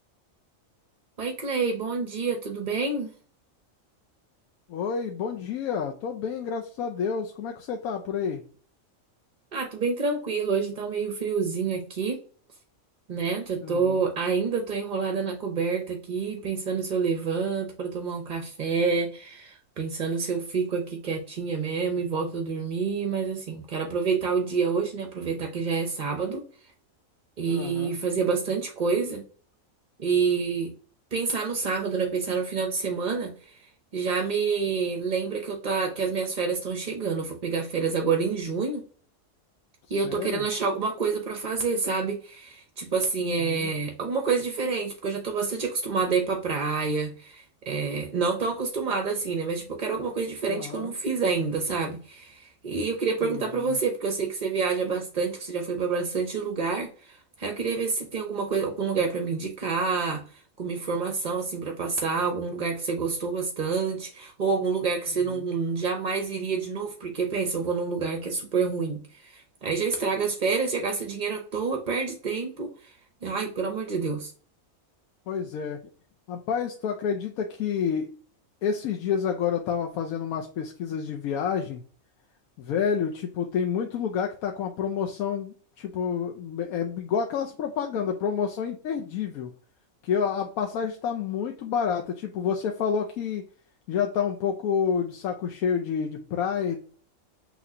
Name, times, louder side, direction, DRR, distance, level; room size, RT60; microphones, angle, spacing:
voice 1, 1.2-3.1 9.5-12.2 13.1-26.4 27.4-29.2 30.0-30.7 31.1-33.6 33.9-38.8 39.9-72.9 73.2-74.3, right 5 dB, 45° right, 3 dB, 0.6 m, -28 dB
voice 2, 4.7-8.4 13.6-14.1 27.5-28.0 40.0-40.5 43.2-43.7 50.5-50.9 53.2-53.8 65.1-65.5 75.3-75.8 76.3-78.1 78.6-81.8 82.6-89.5 90.0-93.4 93.9-96.8, left 7 dB, 90° left, 3 dB, 1.1 m, -29 dB
5.9 x 2.9 x 2.7 m, 0.43 s
omnidirectional pair, 1.4 m